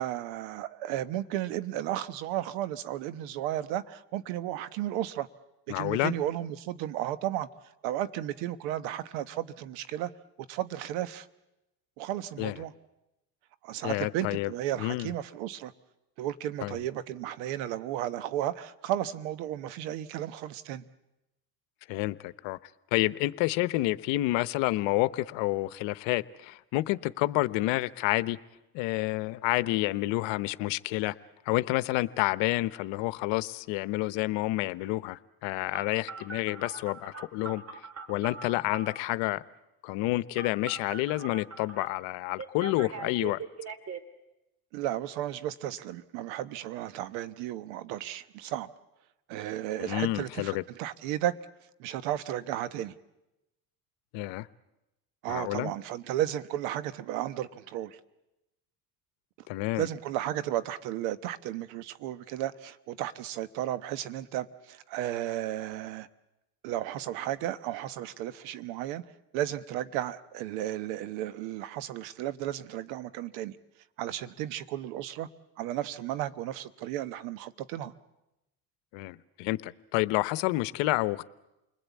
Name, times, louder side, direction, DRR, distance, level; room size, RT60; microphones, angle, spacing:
voice 1, 0.0-5.3 5.7-7.5 7.8-10.1 10.5-11.3 12.0-12.7 13.6-15.7 16.2-20.8 44.7-48.7 49.3-51.3 51.8-52.9 55.2-58.0 59.8-66.1 66.6-69.0 69.3-73.5 74.0-75.3 75.6-77.9, right 12 dB, 80° right, 14 dB, 1.2 m, -34 dB
voice 2, 5.7-6.1 12.4-12.6 13.8-14.5 14.8-15.1 16.6-16.8 21.9-22.6 22.9-28.4 28.7-31.1 31.5-37.6 38.1-39.4 39.8-43.4 49.8-50.6 54.1-54.5 55.3-55.7 59.5-59.9 78.9-81.2, left 19 dB, 75° left, 16 dB, 1.0 m, -29 dB
Telephone, 35.7-39.1 40.4-41.9 42.4-44.0, right 4 dB, 35° right, 2.4 m, -41 dB
29.0 x 20.5 x 8.4 m, 0.94 s
supercardioid pair, 95°, 45 cm